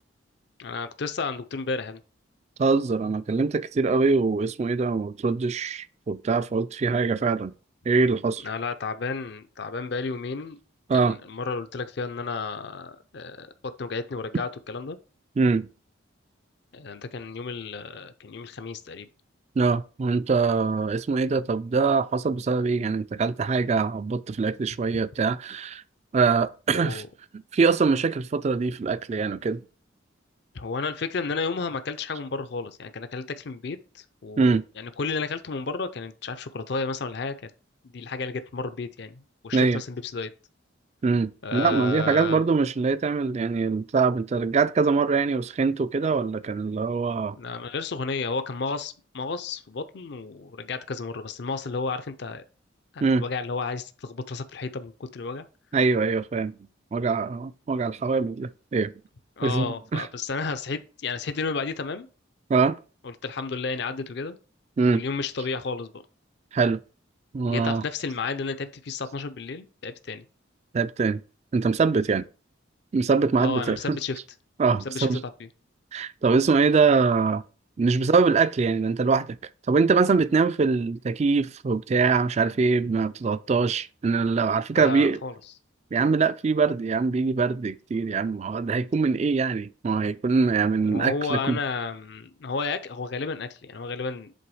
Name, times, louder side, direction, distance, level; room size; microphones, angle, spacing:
voice 1, 0.6-2.0 8.4-10.6 10.9-13.5 13.8-15.0 16.7-19.1 26.7-27.1 30.5-37.5 37.8-40.3 41.4-42.5 47.4-52.4 52.9-55.5 59.4-62.1 63.0-64.4 64.9-66.0 67.4-70.2 73.4-74.2 74.8-75.5 84.7-85.3 90.8-94.3, left 4 dB, 55° left, 0.5 m, -32 dB
voice 2, 2.6-7.5 7.9-8.5 10.9-11.2 15.4-15.7 19.6-25.8 26.1-27.0 27.5-29.6 34.4-34.6 39.5-39.8 41.0-47.4 53.0-53.2 55.7-56.5 56.9-58.9 59.4-60.1 62.5-62.8 64.8-65.0 66.5-66.8 67.3-67.8 70.7-71.2 71.5-72.3 72.9-74.0 74.6-75.2 75.9-77.4 77.8-79.4 79.7-85.2 85.9-91.6, right 4 dB, 35° right, 0.3 m, -23 dB
7.8 x 3.4 x 4.7 m
head